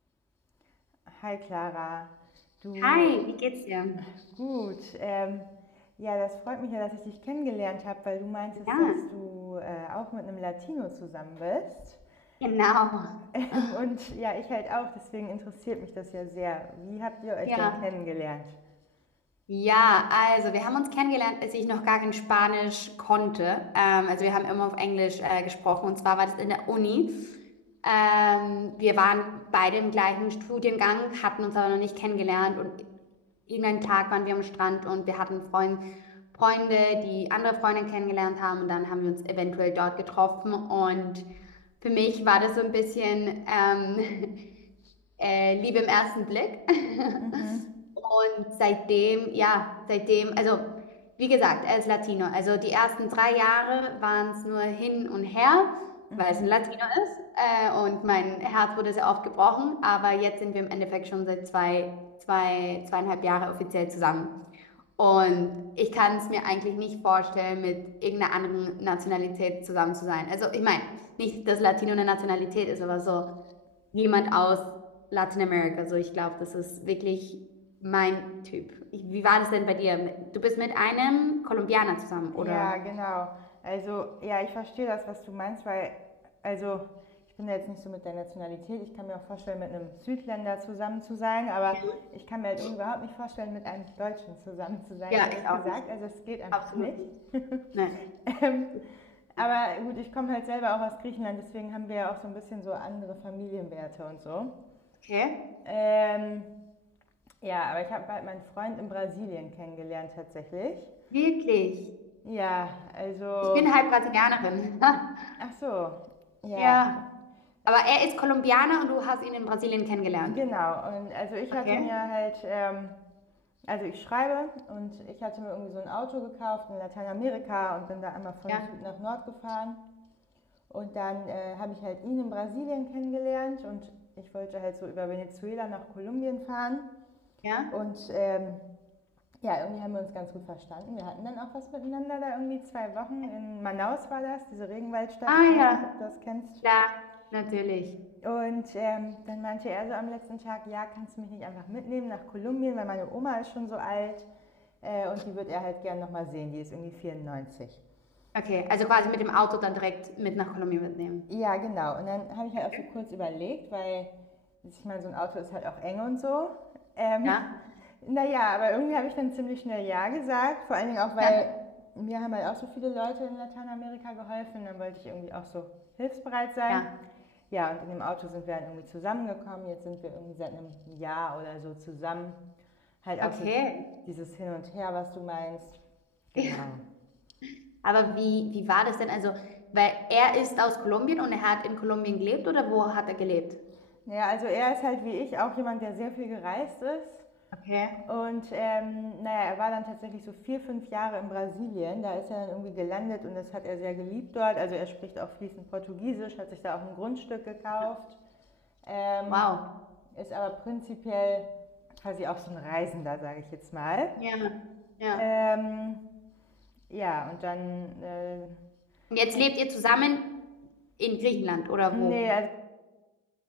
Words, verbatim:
Hi Clara, du, Hi, wie geht's dir? gut. Ähm, ja, das freut mich ja, dass ich dich kennengelernt habe, weil du meintest, Ja, dass du äh, auch mit einem Latino zusammen bist. genau. Und ja, ich halt auch, deswegen interessiert mich das ja sehr. Wie habt ihr euch denn Ja. kennengelernt? Ja, also wir haben uns kennengelernt, als ich noch gar kein Spanisch konnte. Ähm, also wir haben immer auf Englisch äh, gesprochen und zwar war das in der Uni. Ähm, wir waren beide im gleichen Studiengang, hatten uns aber noch nicht kennengelernt und irgendeinen Tag waren wir am Strand und wir hatten Freund, Freunde, die andere Freunde kennengelernt haben und dann haben wir uns eventuell dort getroffen und für mich war das so ein bisschen ähm, äh, Liebe im ersten Blick. Mhm. Und seitdem, ja, seitdem, also wie gesagt, er ist Latino. Also die ersten drei Jahre waren es nur hin und her, weil es ein Mhm. Latino ist. Äh, und mein Herz wurde sehr oft gebrochen. Aber jetzt sind wir im Endeffekt schon seit zwei, zwei, zweieinhalb Jahre offiziell zusammen. Und ich kann es mir eigentlich nicht vorstellen, mit irgendeiner anderen Nationalität zusammen zu sein. Also ich meine, nicht, dass Latino eine Nationalität ist, aber so jemand aus Lateinamerika. So, ich glaube, das ist wirklich mein Typ. Ich, wie war das denn bei dir? Du bist mit einem Kolumbianer zusammen, Ja, oder? genau. Also, ja, ich verstehe das, was du meinst, weil, also, ich bin ja jetzt nicht so mit der Nationalität. Ich kann mir auch vorstellen, mit einem Südländer zusammen zu sein, aber ich kann mir halt überhaupt nicht vorstellen, mit einem Deutschen zusammen zu sein, Ja, ich ehrlich auch nicht. gesagt. Also, es geht einfach Absolut nicht. nicht. Nein. Ähm, aber gut, ich komme halt selber auch aus Griechenland, deswegen haben wir ja auch so ein bisschen so andere Familienwerte und so. Okay. Ähm, ja, aber ich habe halt meinen Freund in Brasilien kennengelernt tatsächlich. Wirklich. Ja, Ich bin also, halb Brasilianerin. ach so, ja, Ja. Aber er ist Kolumbianer und du hast ihn in Brasilien kennengelernt. genau. Und also ich hatte mir Okay. halt, ähm, also ich schreibe und ich hatte mir irgendwie so ein Auto gekauft in Lateinamerika und bin da einmal von Ja. Süd nach Nord gefahren. Und dann äh, habe ich halt ihn in Brasilien kennengelernt und ich wollte halt so über Venezuela nach Kolumbien fahren. Ja. Und ähm, ja, irgendwie haben wir uns ganz gut verstanden. Wir hatten dann auch was miteinander da irgendwie zwei Wochen. In Manaus war das, diese Regenwaldstadt. Ah Ich weiß nicht, ob du ja. das kennst. Klar, natürlich. Und ähm, dann meinte er so am letzten Tag, ja, kannst du mich nicht einfach mitnehmen nach Kolumbien, weil meine Oma ist schon so alt äh, und die wird er halt gern nochmal sehen. Die ist irgendwie vierundneunzig. Okay, also quasi mit dem Auto dann direkt mit nach Kolumbien mitnehmen. Ja, genau. Und dann habe ich halt auch so kurz überlegt, weil ich meine, so ein Auto ist halt auch eng und so. Ähm, Ja. naja, aber irgendwie habe ich dann ziemlich schnell Ja gesagt. Vor allen Dingen auch, weil Ja. mir haben halt auch so viele Leute in Lateinamerika geholfen. Dann wollte ich irgendwie auch so hilfsbereit sein. Ja. Ja, und in dem Auto sind wir dann irgendwie zusammengekommen. Jetzt sind wir irgendwie seit einem Jahr oder so zusammen. Halt auch so Okay. dieses Hin und Her, was du meinst. Genau. Aber wie, wie war das denn? Also, weil er ist aus Kolumbien und er hat in Kolumbien gelebt oder wo hat er gelebt? Ja, also er ist halt wie ich auch jemand, der sehr viel gereist ist. Okay. Und ähm, naja, er war dann tatsächlich so vier, fünf Jahre in Brasilien. Da ist er dann irgendwie gelandet und das hat er sehr geliebt dort. Also er spricht auch fließend Portugiesisch, hat sich da auch ein Grundstück gekauft. Ähm, Wow. ist aber prinzipiell quasi auch so ein Reisender, sage ich jetzt mal. Ja. Ja. Ähm, ja, und dann, äh, Und jetzt lebt ihr zusammen in Griechenland oder wo? nee, also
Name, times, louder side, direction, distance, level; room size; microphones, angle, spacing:
voice 1, 1.1-3.2 3.7-12.3 13.3-18.6 44.8-44.9 47.2-47.8 56.1-56.5 73.1-73.2 82.3-86.0 86.4-87.0 87.4-97.1 97.3-104.6 105.7-106.6 107.4-110.9 112.2-113.7 115.4-116.1 116.4-116.8 120.2-123.0 123.7-129.9 130.7-136.9 137.7-138.6 139.4-145.6 146.0-146.6 148.2-154.3 154.8-157.8 161.3-164.2 164.6-166.6 167.0-171.6 172.0-175.7 176.0-177.0 177.5-182.4 183.0-183.5 184.1-185.7 186.3-186.9 194.1-197.2 198.1-208.1 208.9-209.5 210.1-211.6 212.0-214.2 215.1-216.3 216.9-218.6 219.3-219.5 221.9-222.5, left 2 dB, 5° left, 0.3 m, -33 dB
voice 2, 2.8-4.0 8.7-9.0 12.4-13.1 13.5-13.7 17.5-17.8 19.5-27.1 27.8-29.3 29.5-32.7 33.5-35.8 36.4-41.2 41.8-44.3 45.2-47.5 48.0-50.6 51.2-55.7 56.2-57.1 57.3-61.9 62.3-64.3 65.0-65.5 65.8-70.8 71.2-73.3 73.9-74.6 75.1-77.3 77.8-78.3 78.5-78.6 78.9-82.7 92.6-92.7 95.1-95.6 96.5-96.9 97.7-97.9 105.1-105.3 111.1-111.8 113.5-115.4 116.6-116.9 117.7-120.3 121.7-121.9 128.5-128.6 137.4-137.7 145.3-145.8 146.6-146.9 147.3-147.9 158.3-161.2 162.7-162.8 167.3-167.4 171.2-171.3 176.7-176.8 183.2-183.7 186.4-186.6 187.4-187.6 187.8-189.4 189.7-193.5 197.7-197.9 209.3-209.6 214.2-214.5 215.0-215.2 219.1-220.2 221.0-222.1, left 6 dB, 40° left, 0.8 m, -25 dB
18.5 x 7.5 x 2.7 m
hypercardioid pair, 45°, 46 cm